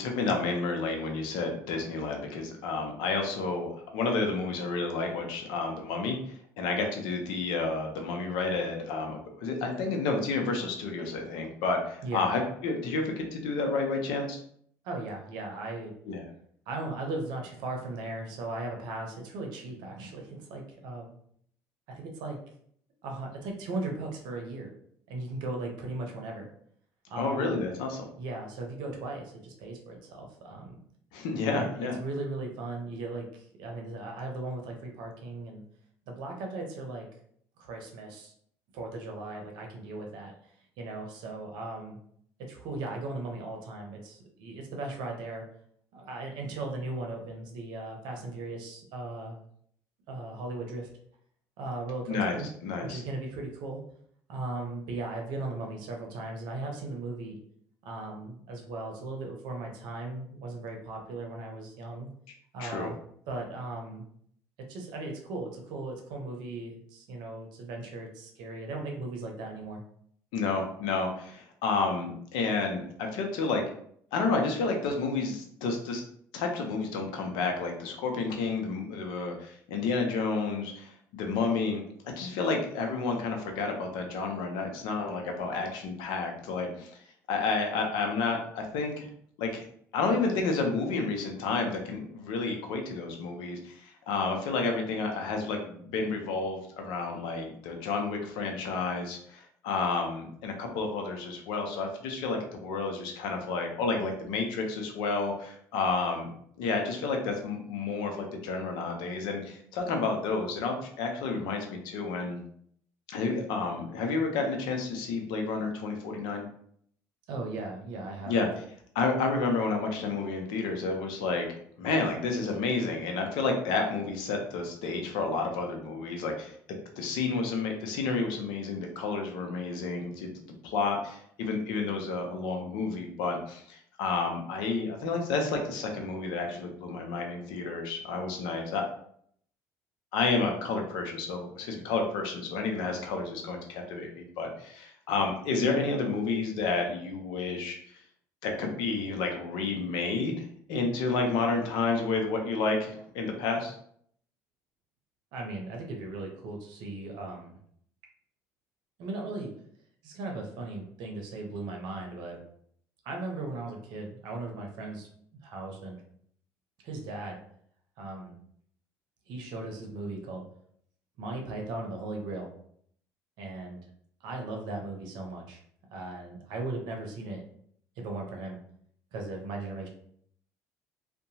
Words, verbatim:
Took me down memory lane when you said Disneyland because um, I also one of the other movies I really like was um, The Mummy, and I got to do the uh, the Mummy ride at um, was it? I think no, it's Universal Studios, I think. But uh, Yeah. have you, did you ever get to do that ride by chance? Oh, yeah, yeah, I Yeah. I don't know, I live not too far from there, so I have a pass. It's really cheap, actually. It's like, um, I think it's like a hu it's like two hundred bucks for a year, and you can go, like, pretty much whenever. Oh, Um, really? That's awesome. yeah, so if you go twice, it just pays for itself. Um, Yeah, and it's yeah. really, really fun. You get, like I mean, I I have the one with, like, free parking, and the blackout dates are, like, Christmas, fourth of July, like, I can deal with that, you know? So, um, it's cool. Yeah, I go on the Mummy all the time. It's it's the best ride there, uh, until the new one opens, the, uh, Fast and Furious, uh, uh, Hollywood Drift, uh, roller coaster, Nice, which is nice. gonna be pretty cool. Um, but yeah, I've been on the Mummy several times, and I have seen the movie, um, as well. It's a little bit before my time, wasn't very popular when I was young, uh, True. but, um, it's just I mean, it's cool. It's a cool it's a cool movie. It's, you know, it's adventure, it's scary. They don't make movies like that anymore. No, no. Um, and I feel too like I don't know. I just feel like those movies, those those types of movies don't come back. Like the Scorpion King, the, m- the Indiana Jones, the Mummy. I just feel like everyone kind of forgot about that genre. Now it's not like about action packed. Like I, I, I, I'm not. I think like I don't even think there's a movie in recent time that can really equate to those movies. Um, I feel like everything uh, has like been revolved around like the John Wick franchise, um, and a couple of others as well. So I f- just feel like the world is just kind of like, or like like the Matrix as well. Um, yeah, I just feel like that's m- more of like the genre nowadays. And talking about those, it act- actually reminds me too when. Have you, um, have you ever gotten a chance to see Blade Runner twenty forty-nine? Oh, yeah, yeah, I have. Yeah. I I remember when I watched that movie in theaters, I was like, "Man, like this is amazing." And I feel like that movie set the stage for a lot of other movies. Like the the scene was ama- the scenery was amazing, the colors were amazing, the, the plot, even even though it was a, a long movie, but um I I think like that's like the second movie that actually blew my mind in theaters. I was nice. I, I am a color person, so excuse me, color person, so anything that has colors is going to captivate me. But um is there any other movies that you wish that could be, like, remade into, like, modern times with what you like in the past? I mean, I think it'd be really cool to see, um I mean, not really it's kind of a funny thing to say blew my mind, but I remember when I was a kid, I went over to my friend's house, and his dad, um, he showed us this movie called Monty Python and the Holy Grail, and I love that movie so much, and I would have never seen it if it weren't for him, because of my generation.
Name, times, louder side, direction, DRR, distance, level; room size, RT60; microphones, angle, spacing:
voice 1, 0.0-14.4 16.1-16.2 27.2-28.0 31.1-32.0 52.1-53.0 62.6-62.9 70.3-73.6 74.1-76.0 76.3-81.8 82.2-86.9 87.3-89.1 89.4-89.6 89.9-106.3 106.6-112.4 113.1-116.4 118.3-118.5 118.9-121.5 121.8-126.5 127.0-130.3 130.6-138.8 140.1-147.8 148.4-150.4 150.7-153.7, left 4 dB, 75° left, 3 dB, 0.6 m, -30 dB
voice 2, 14.8-15.9 16.7-21.2 21.9-22.4 23.0-24.7 25.1-26.5 27.1-27.6 28.2-30.8 31.5-35.6 36.1-37.1 37.6-38.3 38.7-40.3 40.8-42.0 42.4-45.4 45.9-49.4 50.1-50.9 51.6-52.5 52.8-53.8 54.3-57.4 57.8-62.1 62.5-63.0 63.3-64.0 64.7-69.8 117.3-118.3 155.3-157.6 159.0-159.5 160.0-162.4 163.0-165.1 165.4-166.0 166.8-167.4 168.0-168.3 169.3-170.5 171.2-172.5 173.4-173.8 174.2-175.6 175.9-177.4 178.0-178.6 179.1-179.9, right 2 dB, 75° right, 1 dB, 0.7 m, -37 dB
2.7 x 2.2 x 2.7 m, 0.64 s
supercardioid pair, 70°, 8 cm